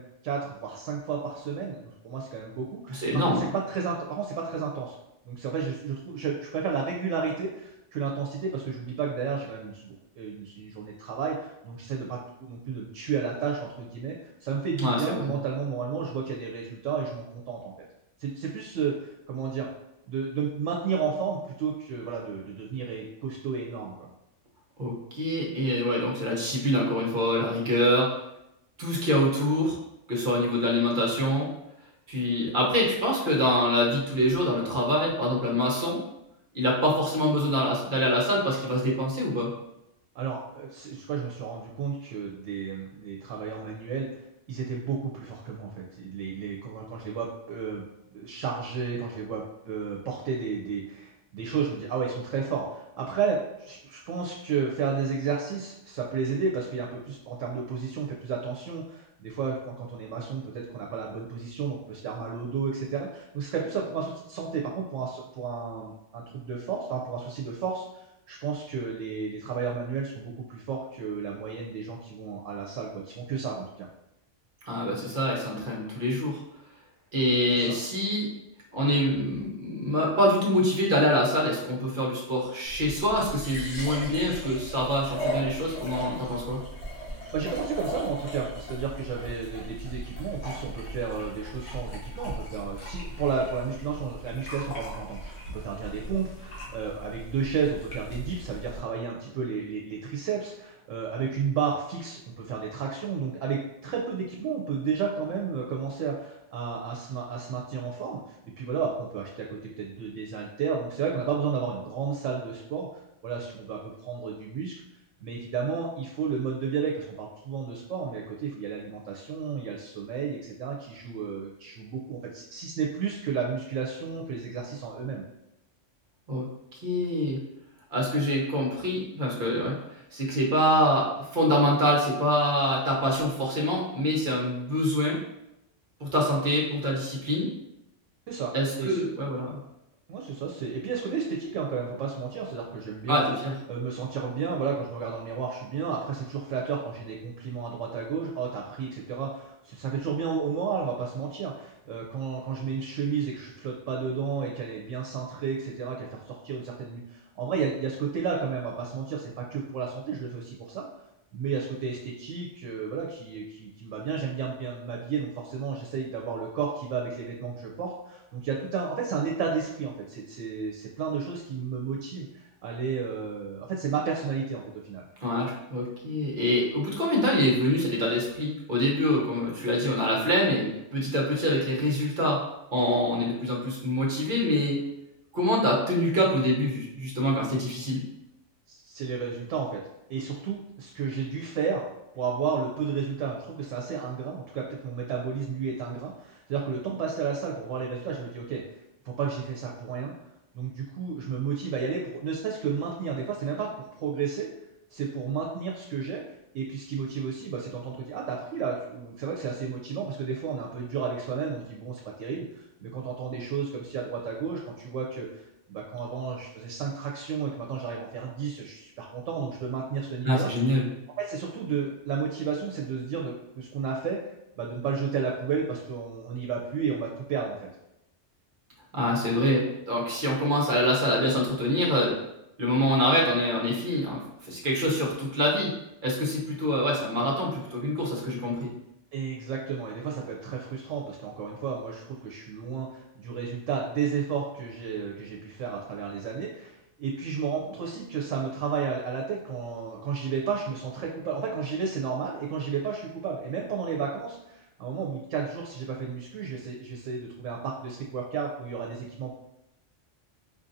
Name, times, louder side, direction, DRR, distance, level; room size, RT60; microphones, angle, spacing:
voice 1, 0.0-5.0 5.2-14.1 14.4-17.7 18.2-19.7 20.1-24.1 40.1-44.2 44.5-47.8 48.1-73.9 77.5-77.8 87.3-112.9 113.2-114.7 115.2-125.2 138.3-139.0 140.1-143.3 143.7-160.8 161.3-175.0 188.7-189.8 190.1-191.9 192.1-198.6 199.0-200.1 200.5-204.5 204.9-206.2 206.5-215.4 215.7-220.5 221.2-227.7 237.2-237.3 239.1-259.3, right 6 dB, 90° right, -1 dB, 0.9 m, -32 dB
voice 2, 2.9-3.5 14.8-15.3 24.8-28.1 28.8-29.8 30.1-31.5 32.1-36.0 36.5-39.5 74.7-76.4 77.1-78.3 78.7-86.6 126.3-126.5 126.8-127.4 127.9-135.2 136.0-137.5 138.5-139.6 143.1-143.5 175.2-182.4 182.7-184.8 185.3-188.0 220.2-220.9 228.9-232.2 232.6-235.7 236.0-238.7, equal, 50° right, -2 dB, 1.0 m, -25 dB
sound 1, 82.6-98.8, equal, 70° left, 1.2 m, -38 dB
5.0 x 2.5 x 2.6 m, 0.87 s
omnidirectional pair, 1.2 m